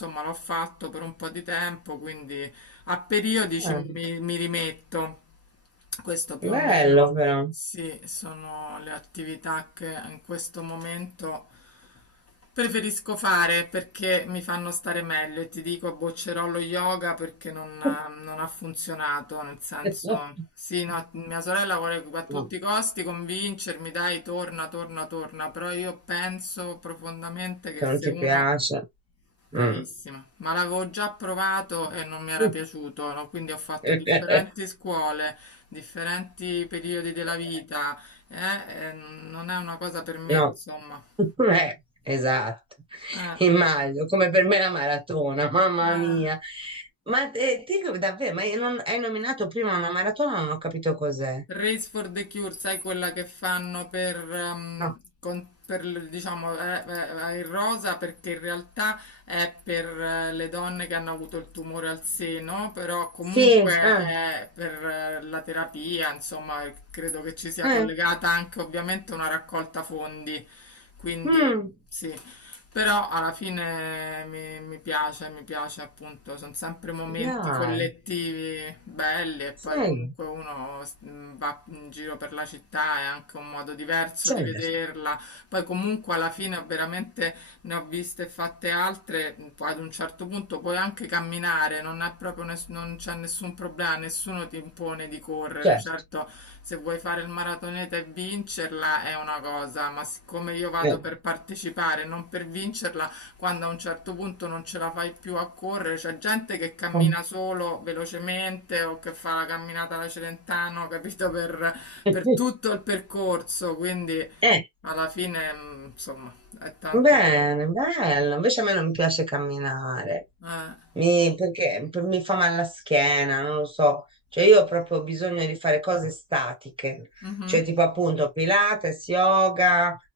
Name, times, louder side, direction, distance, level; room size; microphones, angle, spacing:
voice 1, 0.0-5.2 6.0-7.1 7.6-12.0 12.6-20.3 20.6-28.4 29.5-41.0 43.1-43.4 45.8-46.3 51.5-54.9 55.2-71.6 72.0-114.4 114.8-117.0 117.3-117.5 120.4-120.9 127.2-127.6, left 3 dB, 35° left, 0.7 m, -30 dB
voice 2, 3.6-4.0 6.4-7.5 17.8-18.0 19.8-20.5 22.3-22.5 27.8-28.8 29.5-29.8 32.4-32.5 33.8-34.4 40.3-40.5 41.2-41.8 42.1-42.6 42.9-51.4 54.8-54.9 63.3-64.1 67.6-67.9 71.2-71.7 77.2-77.9 79.7-80.1 84.2-84.6 95.6-95.8 100.8-101.0 106.9-107.1 112.1-112.4 114.4-114.6 116.9-120.2 121.0-124.0 124.3-130.0, right 1 dB, 15° right, 0.8 m, -23 dB
2.9 x 2.0 x 2.8 m
wide cardioid pair, 165°, 41 cm